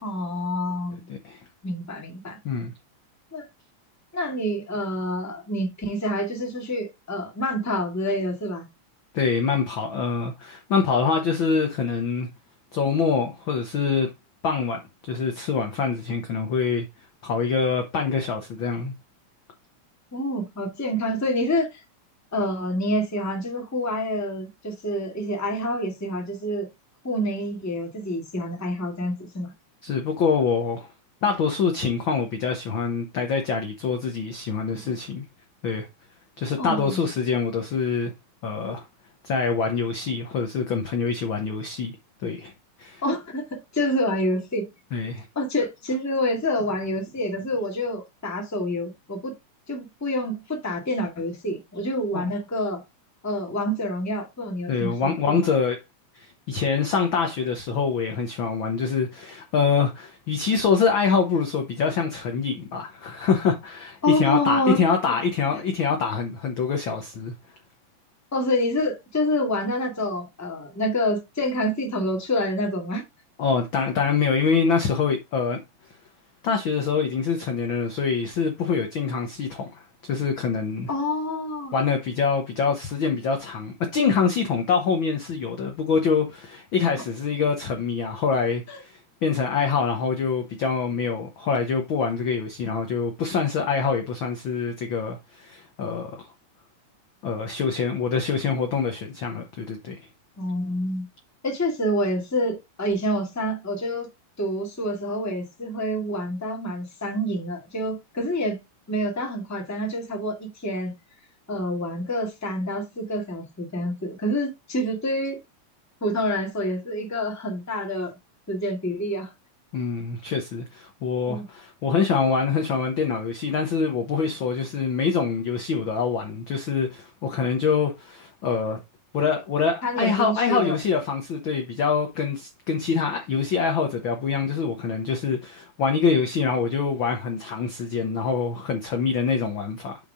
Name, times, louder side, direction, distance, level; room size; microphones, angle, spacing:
voice 1, 0.0-1.1 1.6-2.4 3.3-3.5 4.1-8.6 20.1-21.8 22.3-26.7 27.0-29.5 36.6-37.1 43.0-44.7 45.3-49.3 49.7-52.8 53.2-55.5 64.0-64.8 68.3-73.0 80.9-81.7 88.7-88.8 100.4-101.1 101.4-104.1 104.4-108.6 108.9-110.9 111.5-115.4 116.0-118.1 118.5-119.3 121.3-121.4 129.8-130.8, left 1 dB, 10° left, 1.3 m, -27 dB
voice 2, 1.1-1.4 2.4-2.7 9.1-12.3 12.7-14.1 14.4-16.9 17.2-18.9 29.8-30.9 31.2-35.2 35.6-35.9 36.4-38.1 38.4-38.9 39.2-41.9 42.2-42.5 42.8-43.0 44.9-45.3 52.1-52.3 54.7-55.8 56.1-67.3 73.4-75.6 76.4-80.9 81.7-96.3 97.2-100.1 119.7-128.8 129.1-140.0, left 5 dB, 60° left, 1.3 m, -25 dB
5.6 x 4.5 x 5.0 m
omnidirectional pair, 3.4 m